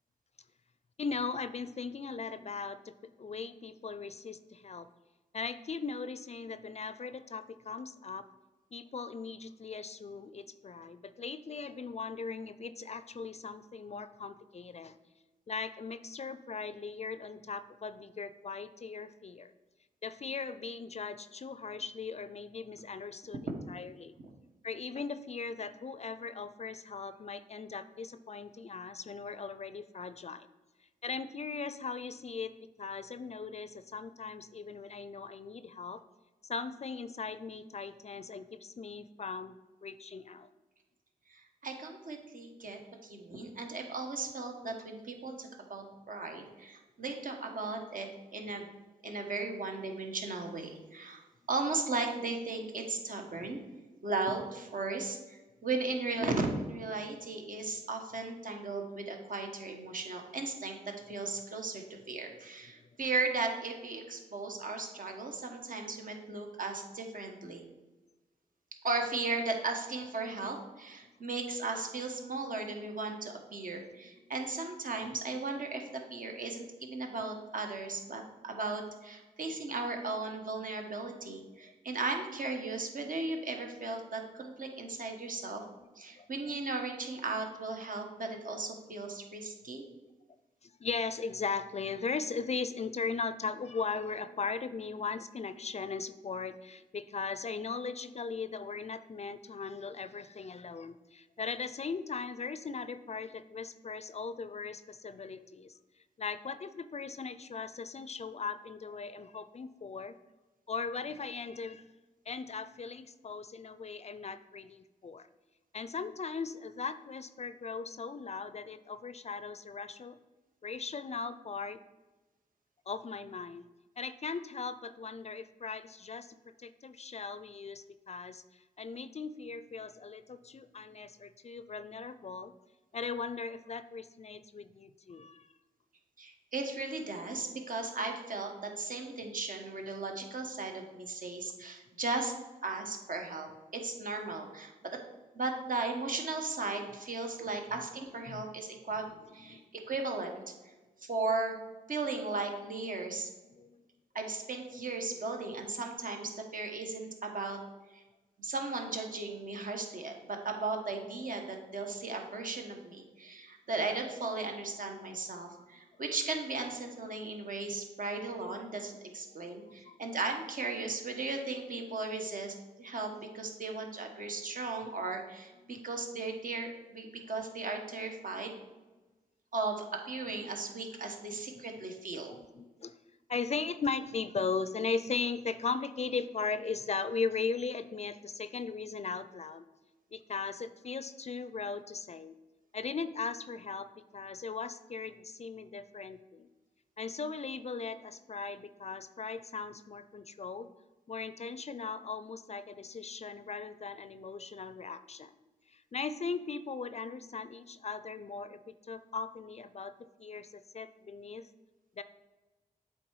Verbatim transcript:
You know, I've been thinking a lot about the p- way people resist to help. And I keep noticing that whenever the topic comes up, people immediately assume it's pride. But lately, I've been wondering if it's actually something more complicated, like a mixture of pride layered on top of a bigger, quieter fear. The fear of being judged too harshly or maybe misunderstood entirely. Or even the fear that whoever offers help might end up disappointing us when we're already fragile. And I'm curious how you see it because I've noticed that sometimes, even when I know I need help, something inside me tightens and keeps me from reaching out. I completely get what you mean, and I've always felt that when people talk about pride, they talk about it in a in a very one-dimensional way, almost like they think it's stubborn, loud, force, when in real in reality is often tangled with a quieter emotional instinct that feels closer to fear. Fear that if we expose our struggles, sometimes we might look us differently, or fear that asking for help makes us feel smaller than we want to appear. And sometimes I wonder if the fear isn't even about others, but about facing our own vulnerability. And I'm curious whether you've ever felt that conflict inside yourself when you know reaching out will help, but it also feels risky. Yes, exactly. There's this internal tug of war where a part of me wants connection and support because I know logically that we're not meant to handle everything alone. But at the same time, there's another part that whispers all the worst possibilities. Like, what if the person I trust doesn't show up in the way I'm hoping for? Or what if I end up, end up feeling exposed in a way I'm not ready for? And sometimes that whisper grows so loud that it overshadows the rational rational part of my mind. And I can't help but wonder if pride is just a protective shell we use because admitting fear feels a little too honest or too vulnerable. And I wonder if that resonates with you too. It really does because I've felt that same tension where the logical side of me says, just ask for help. It's normal. But but the emotional side feels like asking for help is equi- equivalent for feeling like layers I've spent years building, and sometimes the fear isn't about someone judging me harshly, but about the idea that they'll see a version of me that I don't fully understand myself, which can be unsettling in ways pride alone doesn't explain. And I'm curious whether you think people resist help because they want to appear strong or because they're ter- be- because they are terrified of appearing as weak as they secretly feel. I think it might be both, and I think the complicated part is that we rarely admit the second reason out loud because it feels too raw to say. I didn't ask for help because I was scared you'd see me differently. And so we label it as pride because pride sounds more controlled, more intentional, almost like a decision rather than an emotional reaction. And I think people would understand each other more if we talk openly about the fears that sit beneath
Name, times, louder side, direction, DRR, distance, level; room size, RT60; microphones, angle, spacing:
voice 1, 1.0-4.9 5.3-8.3 8.7-15.0 15.5-19.5 20.0-24.1 24.6-30.5 31.0-32.5 32.8-36.0 36.4-39.6 39.8-40.5 85.8-85.9 86.2-86.3 90.6-105.7 106.2-110.1 110.7-111.8 112.3-115.3 115.7-120.2 120.6-121.8 122.9-123.6 124.0-132.5 132.9-135.5 147.7-147.8 148.3-148.4 149.5-149.6 153.5-153.8 165.6-165.7 169.8-170.0 178.6-178.7 181.0-181.8 182.3-183.0 183.3-189.6 190.1-192.3 192.7-196.5 197.0-200.7 201.1-205.3 205.7-208.6 208.9-209.9 210.2-211.5 212.0-212.1, left 5 dB, 45° left, 13 dB, 0.4 m, -38 dB
voice 2, 41.3-48.7 49.0-51.2 51.5-53.6 54.0-67.6 68.8-85.6 86.0-89.8 136.2-142.3 142.6-145.0 145.3-149.1 149.3-150.5 151.0-151.6 151.9-153.3 154.1-157.6 157.9-158.0 158.4-178.6 179.5-182.3, right 3 dB, 60° right, 3 dB, 1.2 m, -36 dB
7.9 x 3.4 x 4.7 m, 1.2 s
cardioid pair, 60°, 16 cm